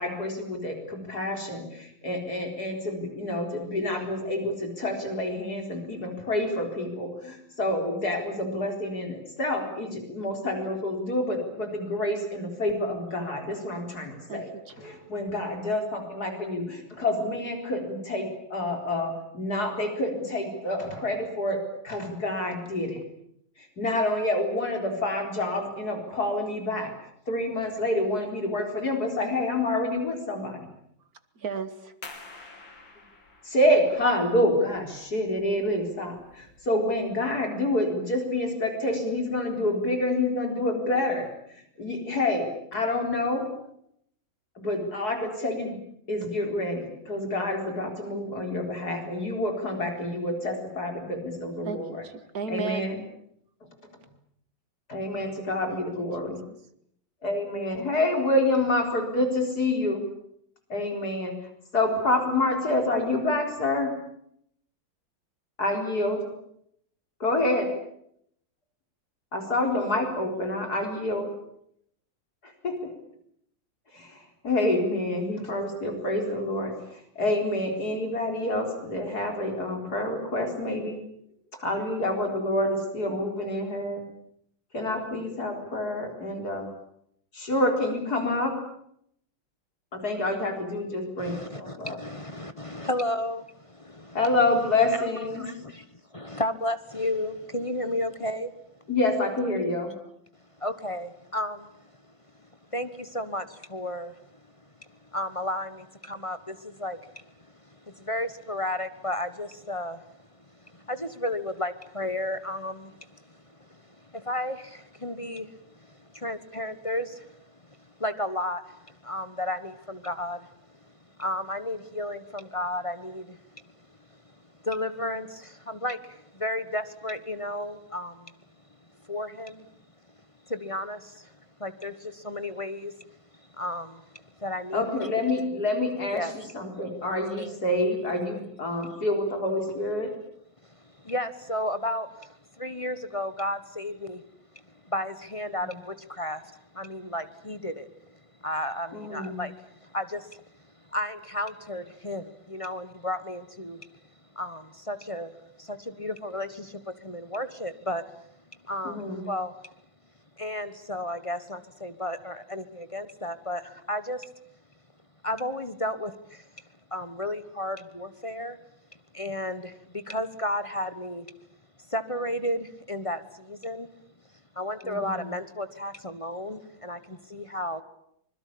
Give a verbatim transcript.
person with that compassion and, and, and to, you know, to be not was able to touch and lay hands and even pray for people. So that was a blessing in itself. Each, most times we're supposed to do it, but, but the grace and the favor of God, that's what I'm trying to say. When God does something like for you, because man couldn't take, uh, uh, not, they couldn't take uh, credit for it because God did it. Not only at one of the five jobs, you know, calling me back. Three months later, wanted me to work for them, but it's like, hey, I'm already with somebody. Yes. Say, hello, God, shit, it is. So when God do it, just be expectation. He's going to do it bigger. He's going to do it better. Hey, I don't know, but all I can tell you is get ready, because God is about to move on your behalf, and you will come back and you will testify the goodness of the Thank Lord. You. Amen. Amen. Amen. To God be the glory. Amen. Hey, William Mumford, good to see you. Amen. So, Prophet Martez, are you back, sir? I yield. Go ahead. I saw your mic open. I, I yield. Amen. He first still praise the Lord. Amen. Anybody else that have a um, prayer request, maybe? Hallelujah. Where the Lord is still moving in her. Can I please have prayer? And uh, sure, can you come up? I think all you have to do is just bring yourself up. Hello. Hello, blessings. God bless you. Can you hear me okay? Yes, I can hear you. Okay. Um, thank you so much for um, allowing me to come up. This is like, it's very sporadic, but I just, uh, I just really would like prayer. Um, if I can be transparent, there's like a lot um, that I need from God. Um, I need healing from God. I need deliverance. I'm like very desperate, you know, um, for him, to be honest. Like there's just so many ways um, that I need. Okay, let me let me ask yes. you something. Are you saved? Are you um, filled with the Holy Spirit? Yes. So about three years ago, God saved me by his hand out of witchcraft. I mean, like he did it. I, I mean, mm. I, like I just I encountered him, you know, and he brought me into um, such a such a beautiful relationship with him in worship. But um, mm-hmm. well. And so I guess not to say but or anything against that, but I just, I've always dealt with um, really hard warfare. And because God had me separated in that season, I went through a lot of mental attacks alone, and I can see how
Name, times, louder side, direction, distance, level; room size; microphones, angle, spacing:
voice 1, 0.0-14.5 14.8-23.0 23.6-26.9 27.3-30.7 33.4-43.5 44.6-45.8 46.1-52.0 52.5-53.0 54.9-56.4 57.2-60.0 60.7-61.4 61.7-63.9 65.6-66.3 67.2-67.7 69.3-71.3 72.4-72.9 73.9-81.0 81.5-84.0 84.7-86.7 87.3-88.5 89.9-92.0 94.1-95.5 98.9-99.9 134.7-140.1 145.6-145.7 148.9-149.4 158.8-159.3 174.8-175.3, left 1 dB, 50° left, 4.7 m, -28 dB
voice 2, 14.3-14.6 22.9-23.0 31.4-31.9 51.6-51.8 52.0-52.9 55.7-55.9 56.2-56.3, right 5 dB, 50° right, 2.0 m, -34 dB
sound 1, 32.0-37.4, left 3 dB, 75° left, 4.4 m, -49 dB
voice 3, 91.2-94.2 95.3-95.8 96.1-98.5 100.6-120.5 120.8-120.9 121.2-124.3 124.6-128.3 129.0-129.7 130.5-131.3 131.6-133.1 133.3-135.2 136.1-136.3 137.4-137.5 140.6-144.2 144.5-146.4 146.7-150.4 150.8-153.9 154.3-158.0 158.6-159.5 160.4-164.3 165.2-166.5 166.9-168.6 169.1-171.3 171.9-173.9 174.5-177.8, left 1 dB, 20° left, 1.0 m, -33 dB
25.5 x 21.5 x 8.6 m
omnidirectional pair, 2.1 m